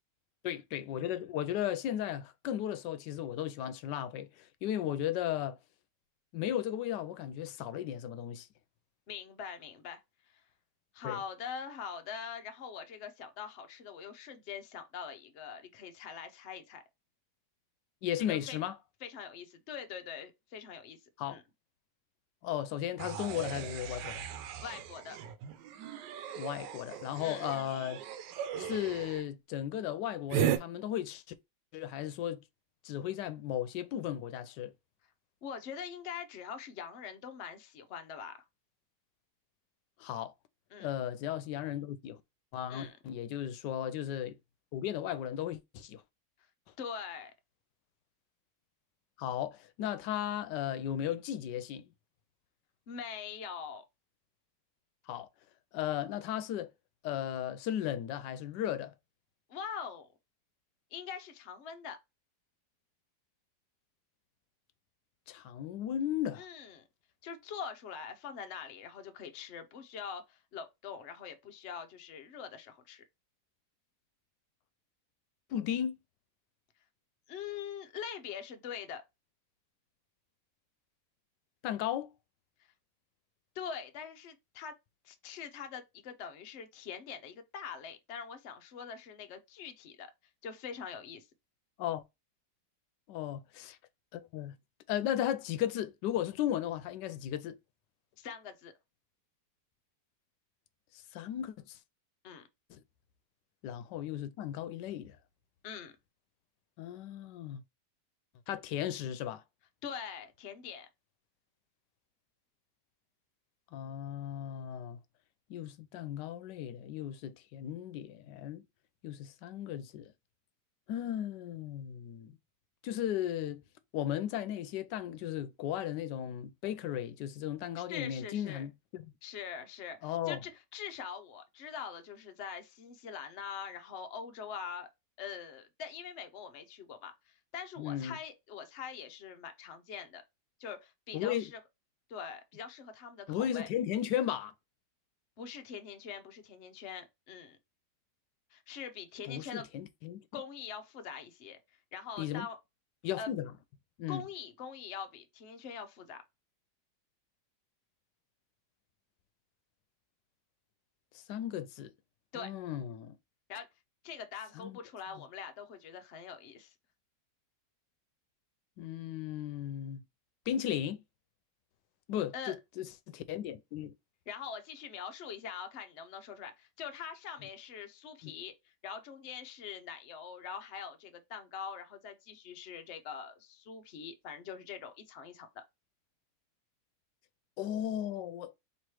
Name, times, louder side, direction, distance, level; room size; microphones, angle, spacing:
voice 1, 0.4-4.3 4.6-5.6 6.3-8.5 11.0-11.2 18.0-18.7 21.2-21.4 22.4-24.2 26.4-28.0 28.6-31.3 31.7-32.4 32.8-34.7 40.0-40.3 40.8-42.2 42.5-44.4 44.7-46.0 49.2-51.8 55.1-55.3 55.7-56.7 57.0-58.9 65.3-66.4 75.5-75.9 81.6-82.1 91.8-92.0 93.1-93.8 94.1-94.6 94.9-97.6 101.1-101.8 102.7-102.8 103.6-105.2 106.8-107.6 108.5-109.4 113.7-115.0 115.5-118.6 119.0-120.1 120.9-122.3 122.8-123.6 123.9-129.0 130.0-130.4 137.8-138.2 141.1-141.5 143.3-144.5 149.3-150.2 152.2-152.5 153.0-153.5 154.0-154.2 161.3-161.9 162.4-163.2 164.6-164.8 168.8-170.0 170.5-171.0 172.1-173.9 178.2-178.3 187.6-188.6, left 11 dB, 90° left, 1.2 m, -35 dB
voice 2, 9.1-10.0 10.3-10.4 10.9-16.8 18.2-18.6 19.0-21.0 21.3-21.4 24.4-25.2 27.2-27.5 35.4-38.4 40.7-40.9 42.7-43.0 46.8-47.3 52.9-53.8 59.5-60.1 60.9-62.0 66.4-66.8 67.2-73.0 77.3-79.0 83.5-84.7 85.0-90.1 90.4-91.3 98.2-98.7 102.2-102.4 105.6-105.9 109.8-110.9 127.8-128.7 129.2-134.9 135.2-140.2 140.6-141.6 142.1-143.7 145.4-147.6 148.5-149.7 150.3-151.6 151.9-152.6 153.2-153.3 154.1-156.2 162.3-162.5 163.5-163.7 164.0-166.7 172.3-172.6 174.3-178.5 178.8-185.6, left 7 dB, 60° left, 0.8 m, -43 dB
sound 1, 23.0-29.3 30.3-30.6, right 9 dB, 90° right, 1.3 m, -37 dB
3.1 x 3.0 x 4.6 m
omnidirectional pair, 1.8 m